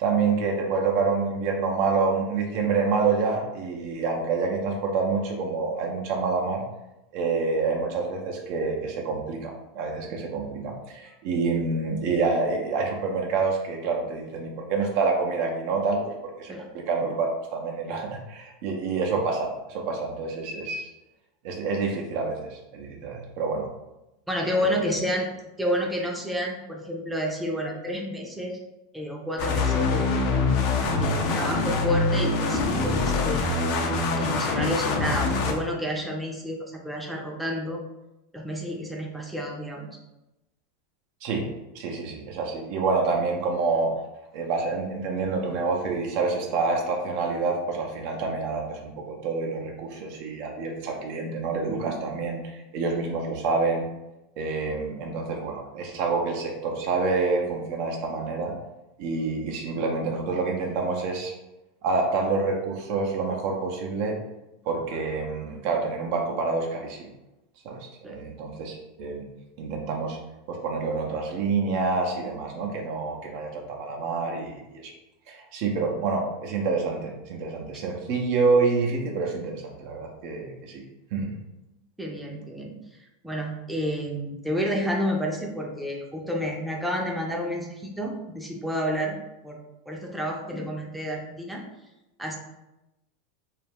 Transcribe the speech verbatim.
también que te puede tocar un invierno malo, un diciembre malo ya, y aunque haya que transportar mucho, como hay mucha mala mar, eh, hay muchas veces que, que se complica, a veces que se complica. Y, y hay, hay supermercados que, claro, te dicen, ¿y por qué no está la comida aquí? No, tal, pues porque se complican los barcos también. Y, y eso pasa, eso pasa, entonces es, es, es, es difícil a veces, es difícil a veces, pero bueno. Bueno, qué bueno que sean, qué bueno que no sean, por ejemplo, decir, bueno, tres meses eh, o cuatro meses de trabajo fuerte y los horarios y nada. Qué bueno que haya meses, o sea, que vaya rotando los meses y que sean espaciados, digamos. Sí, sí, sí, sí, es así. Y bueno, también como eh, vas entendiendo tu negocio y sabes esta estacionalidad, pues al final también adaptas un poco todo y los recursos y adviertes al cliente, ¿no? Le educas también, ellos mismos lo saben. Eh, entonces, bueno, es algo que el sector sabe, funciona de esta manera y, y simplemente nosotros lo que intentamos es adaptar los recursos lo mejor posible porque, claro, tener un barco parado es carísimo, ¿sabes? Eh, entonces, eh, intentamos pues, ponerlo en otras líneas y demás, ¿no? Que no, que no haya tanta mala mar y, y eso. Sí, pero bueno, es interesante, es interesante. Sencillo y difícil, pero es interesante, la verdad que, que sí. Qué bien, qué bien. Bueno, eh, te voy a ir dejando, me parece, porque justo me, me acaban de mandar un mensajito de si puedo hablar por, por estos trabajos que te comenté de Argentina. Así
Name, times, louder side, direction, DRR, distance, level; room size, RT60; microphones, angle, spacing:
voice 1, 0.0-6.6 7.1-16.1 16.4-20.9 21.4-23.7 24.6-24.9 41.2-41.5 41.7-44.0 44.3-53.8 54.4-58.5 59.0-61.3 61.8-64.2 64.7-67.1 67.6-69.2 69.6-70.2 70.5-74.9 75.3-80.8 81.1-81.3, right 4 dB, 60° right, 1 dB, 0.6 m, -27 dB
voice 2, 24.3-25.3 25.6-28.6 28.9-30.2 31.0-33.4 34.2-37.8 38.3-39.9 68.0-68.2 82.0-82.7 83.2-89.2 89.4-89.6 89.9-91.6 92.2-92.4, equal, 5° right, -1 dB, 0.5 m, -30 dB
sound 1, 29.4-35.5, left 3 dB, 60° left, 0.5 m, -24 dB
2.3 x 2.0 x 3.4 m, 0.95 s
hypercardioid pair, 100°, 0 cm